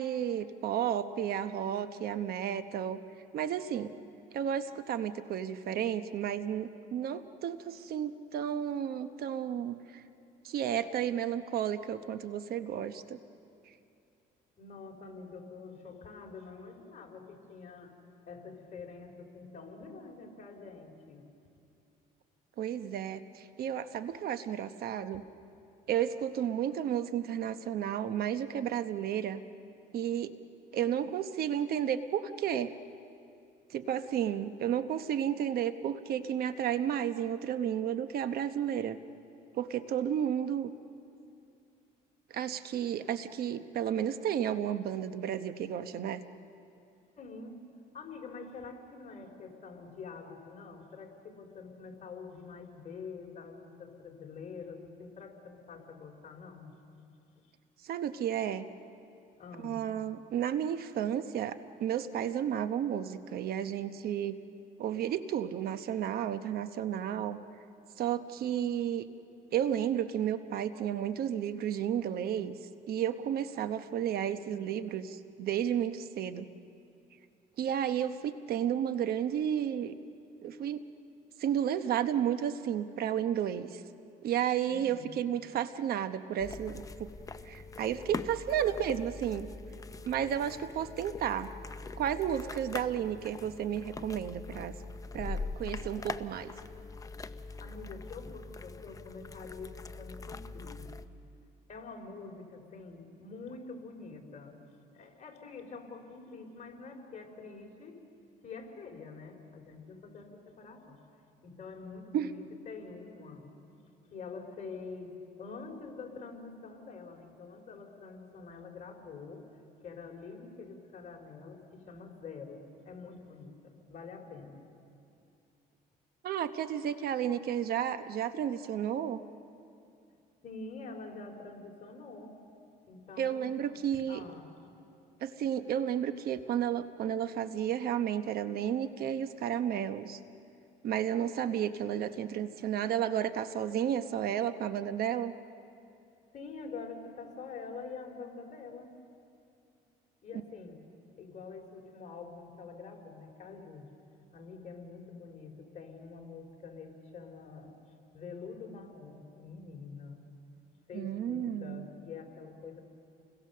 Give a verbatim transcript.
pop, a rock, a metal. Mas assim, eu gosto de escutar muita coisa diferente, mas n- não tanto assim tão, tão quieta e melancólica quanto você gosta. Nossa, amiga, eu tô chocada, eu não imaginava que tinha essa diferença assim tão grande entre a gente. Pois é. E eu, sabe o que eu acho engraçado? Eu escuto muita música internacional, mais do que brasileira, e eu não consigo entender por quê. Tipo assim, eu não consigo entender por que que me atrai mais em outra língua do que a brasileira. Porque todo mundo, acho que, acho que pelo menos tem alguma banda do Brasil que gosta, né? Sim. Amiga, mas será que não é questão de hábito, não? Será que se você começar a ouvir mais vezes as músicas brasileiras, assim, será que você não passa a gostar, não? Sabe o que é? Ah, Ah, na minha infância, meus pais amavam música e a gente ouvia de tudo, nacional, internacional. Só que eu lembro que meu pai tinha muitos livros de inglês e eu começava a folhear esses livros desde muito cedo. E aí eu fui tendo uma grande. Eu fui sendo levada muito assim para o inglês. E aí eu fiquei muito fascinada por essa. por- Aí eu fiquei fascinada mesmo, assim. Mas eu acho que eu posso tentar. Quais músicas da Lineker você me recomenda para para conhecer um pouco mais? amiga, se eu fosse você, eu começaria escutando Capricho. É uma música, assim, muito bonita. É, é triste, é um pouquinho triste, mas não é porque é triste que é feia, né? A gente precisa fazer essa separação. Então é muito bonito e tem uma que ela fez antes da transição dela, né? Então, antes dela transicionar, ela gravou, que era Lineker e os Caramelos, que chama Zero. É muito bonita, vale a pena. Ah, quer dizer que a Lineker já, já transicionou? Sim, ela já transicionou. Eu Então, lembro que, ah, assim, eu lembro que quando ela, quando ela fazia, realmente era Lineker e os Caramelos. Mas eu não sabia que ela já tinha transicionado. Ela agora tá sozinha, só ela com a banda dela? sim, agora fica só ela e a banda dela. E assim, igual esse último álbum que ela gravou, né? Caju. Amiga, é muito bonito. Tem uma música nele que chama Veludo Marrom. Menina, você escuta Hum. e é aquela coisa.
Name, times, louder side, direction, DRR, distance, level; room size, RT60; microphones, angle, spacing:
voice 1, 0.0-3.0 3.3-3.9 4.3-10.0 10.4-13.2 22.6-25.2 25.9-29.4 29.9-30.3 30.7-32.7 33.7-39.0 39.5-40.7 42.3-46.2 57.8-58.7 59.6-64.4 64.8-67.4 68.0-69.1 69.5-72.5 72.9-76.5 77.6-79.9 80.4-80.8 81.4-83.8 84.2-87.1 87.5-89.5 90.0-91.5 92.0-94.7 95.1-96.5 112.1-112.3 126.2-129.2 133.2-134.2 135.2-140.2 140.8-145.3 160.9-161.9, right 9 dB, 65° right, 11 dB, 0.9 m, -32 dB
voice 2, 14.6-18.0 18.3-21.3 47.1-47.7 47.9-56.8 59.4-59.8 84.6-85.2 97.2-100.9 101.7-104.6 104.9-108.0 108.4-111.0 111.4-113.6 114.1-119.5 119.8-124.7 130.4-132.3 132.9-133.8 134.1-134.5 146.3-148.9 150.2-150.8 151.2-153.9 154.3-157.8 158.1-160.3 160.9-162.8, left 4 dB, 45° left, 2 dB, 3.8 m, -46 dB
sound 1, 86.4-101.1, left 3 dB, 20° left, 0.7 m, -43 dB
30.0 x 22.0 x 6.7 m, 2.6 s
cardioid pair, 110°, 17 cm